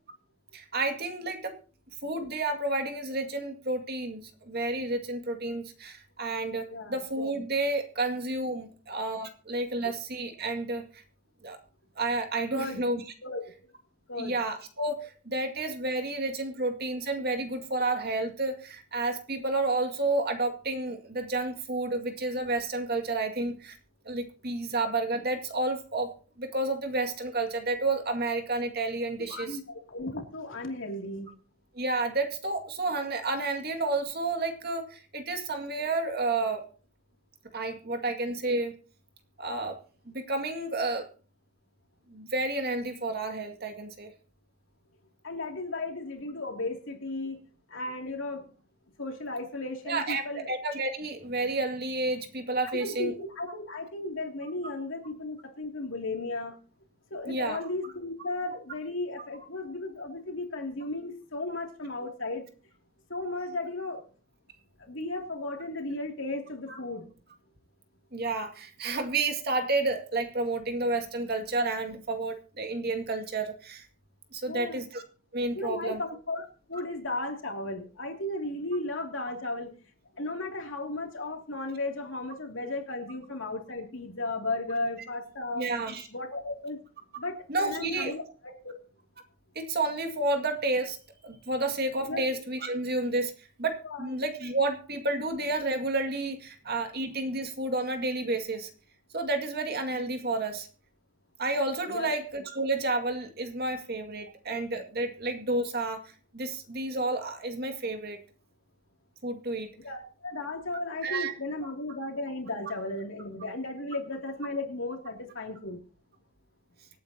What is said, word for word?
I think like the food they are providing is rich in proteins, very rich in proteins, and uh, the Yeah. food they consume, uh, like lassi and uh, I I don't Curd, know. curd, curd. Yeah, so that is very rich in proteins and very good for our health, as people are also adopting the junk food, which is a Western culture. I think like pizza, burger, that's all of, because of the Western culture. That was American, Italian So dishes. unhealthy. It's so unhealthy. Yeah, that's so so un unhealthy, and also like uh, it is somewhere uh, I what I can say uh, becoming uh, very unhealthy for our health, I can say. And that is why it is leading to obesity and you know social Yeah, isolation. People, at, at a very very early age, people are and then facing. even I think I think there are many younger people who are suffering from bulimia. So it Yeah, all these things are very effective because obviously we're consuming so much from outside, so much that you know we have forgotten the real taste of the food. yeah. We started like promoting the Western culture and forgot the Indian culture. So that Yeah. is the main You know, my problem. comfort food is dal chawal. I think I really love dal chawal. No matter how much of non-veg or how much of veg I consume from outside, pizza, burger, pasta, Yeah. whatever it is. But No, when I'm we coming, it's only for the taste, for the sake of yeah, taste we consume this. But mm, like what people do, they are regularly uh, eating this food on a daily basis. So that is very unhealthy for us. I also do yeah, like chole chawal is my favorite, and that like dosa. This these all is my favorite food to eat. yeah. Dal chawal, I think when I'm having a bad day, I eat dal chawal at the end of the day. And that will like that, that's my like most satisfying food.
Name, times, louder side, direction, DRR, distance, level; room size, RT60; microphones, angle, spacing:
voice 1, 0.5-1.5 2.0-11.0 11.4-11.6 12.0-13.0 14.2-23.8 24.1-26.1 26.4-29.6 31.7-36.6 37.5-38.7 39.4-39.8 40.1-41.1 42.1-44.1 49.9-53.1 57.3-57.6 68.1-73.9 74.3-75.0 75.3-76.0 85.5-86.1 87.5-88.1 89.6-91.0 91.2-98.7 99.1-100.7 101.4-108.2 109.2-109.7 111.0-111.4 111.6-111.7, right 2 dB, 55° right, 5 dB, 2.1 m, -30 dB
voice 2, 6.7-7.0 12.5-12.8 13.2-13.4 14.1-14.3 29.2-31.3 45.2-47.4 47.7-48.4 49.0-50.5 52.7-56.5 57.1-62.4 63.1-64.0 64.8-67.1 74.5-74.8 75.5-79.7 80.2-85.7 86.1-86.8 87.2-88.7 92.1-92.2 93.8-94.1 101.9-102.1 109.8-115.8, left 2 dB, 80° left, 2 dB, 2.7 m, -35 dB
25.0 x 8.7 x 2.9 m, 0.38 s
head